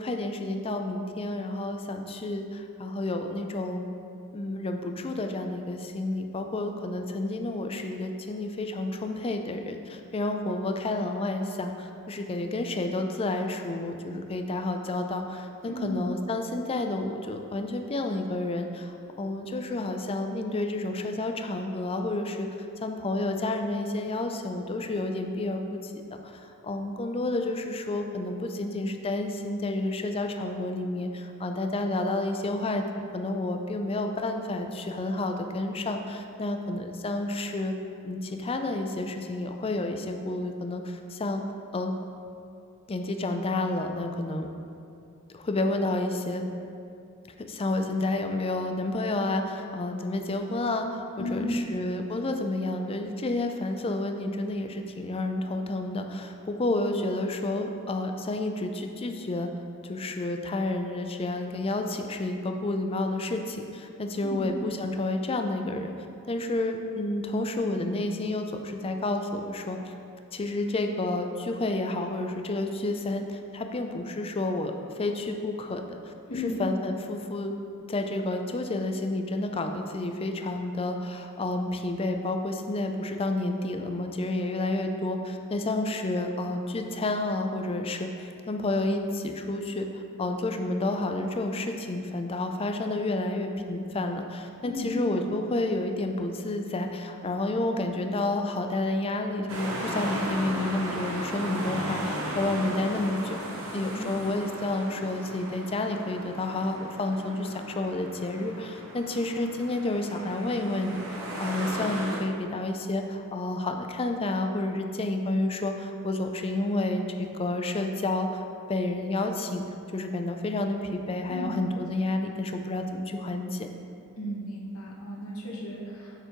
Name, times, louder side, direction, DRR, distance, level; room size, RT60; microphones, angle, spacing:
voice 1, 0.0-3.9 4.3-22.5 22.8-32.8 33.1-37.7 38.0-41.4 41.7-42.0 42.9-44.5 45.3-46.5 47.5-59.5 59.8-65.9 66.3-69.8 70.3-77.5 77.9-89.9 90.2-103.4 103.7-111.0 111.4-118.4 118.7-119.7 119.9-123.7, left 2 dB, 25° left, 5 dB, 0.4 m, -30 dB
voice 2, 51.2-51.8 64.2-64.4 76.3-76.6 94.6-94.9 103.9-104.2 121.3-121.5 124.2-126.1, left 1 dB, 80° left, -3 dB, 1.2 m, -34 dB
sound 1, 99.5-112.2, right 1 dB, 70° right, 1.2 m, -36 dB
6.7 x 5.0 x 4.6 m, 2.5 s
head